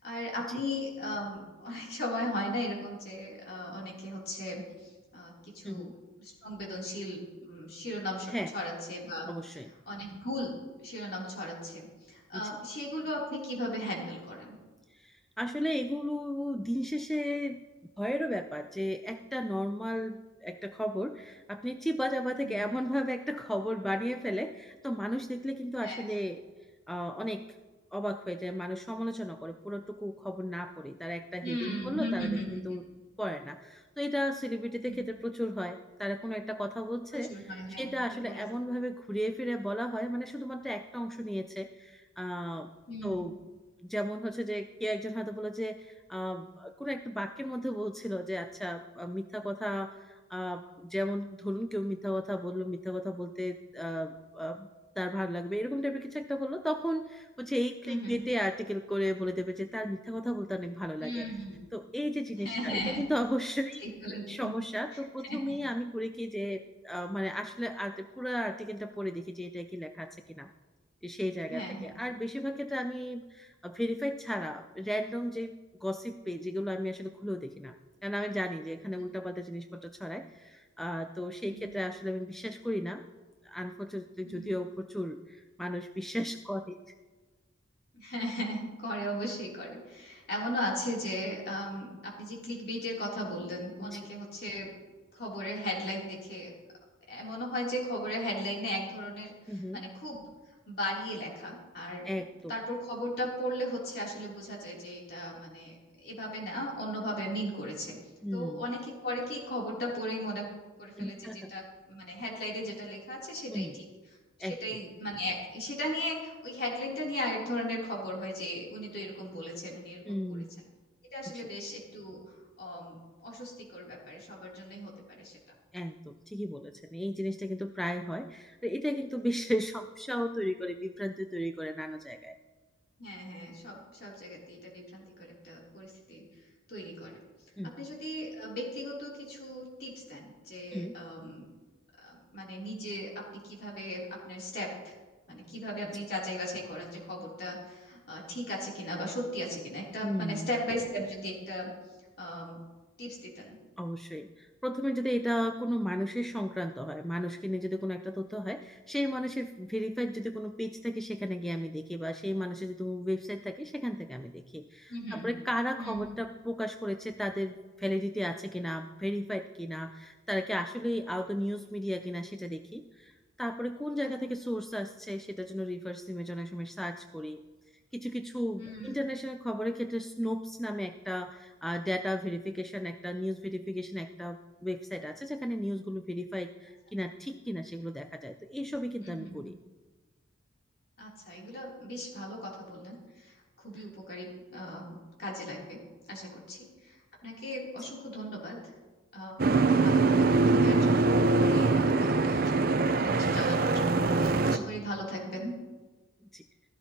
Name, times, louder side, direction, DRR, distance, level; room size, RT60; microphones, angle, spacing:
voice 1, 0.0-5.9 6.2-9.3 9.9-14.6 22.4-22.7 25.8-26.2 31.4-32.8 34.8-35.1 37.1-38.5 42.9-43.3 57.8-58.2 61.0-61.6 62.4-63.0 63.8-64.5 65.2-65.6 71.5-72.0 81.4-81.8 84.2-84.6 87.9-94.7 95.1-96.5 97.1-100.2 100.7-108.0 108.3-110.5 110.8-113.7 114.4-120.4 121.0-122.2 122.6-125.3 133.0-136.2 136.7-137.2 137.8-141.5 142.0-144.9 145.3-151.7 152.2-152.6 153.0-153.6 164.9-165.3 165.8-166.1 174.0-174.1 178.6-178.9 189.0-189.4 191.0-195.8 196.1-198.6 199.1-205.5, equal, 50° left, -3 dB, 3.0 m, -37 dB
voice 2, 9.3-9.7 12.3-12.5 14.9-17.6 18.0-26.4 26.9-27.4 27.9-32.8 33.2-42.7 43.0-43.3 43.8-54.7 55.0-61.3 61.7-63.8 64.3-70.5 71.0-75.5 75.8-77.8 78.0-83.0 83.4-86.8 93.8-94.0 99.5-99.8 102.0-102.5 108.2-108.6 111.0-111.5 113.5-113.7 114.4-114.6 120.1-120.5 121.3-121.4 125.7-132.4 137.6-137.8 140.7-140.9 150.0-150.5 153.8-173.1 173.4-177.4 177.9-189.5 193.7-193.8 206.3-206.4, equal, ahead, 6 dB, 0.3 m, -35 dB
Boat Water vehicle, 199.4-204.6, right 3 dB, 50° right, 0.6 m, -23 dB
15.5 x 14.0 x 2.9 m, 1.3 s
head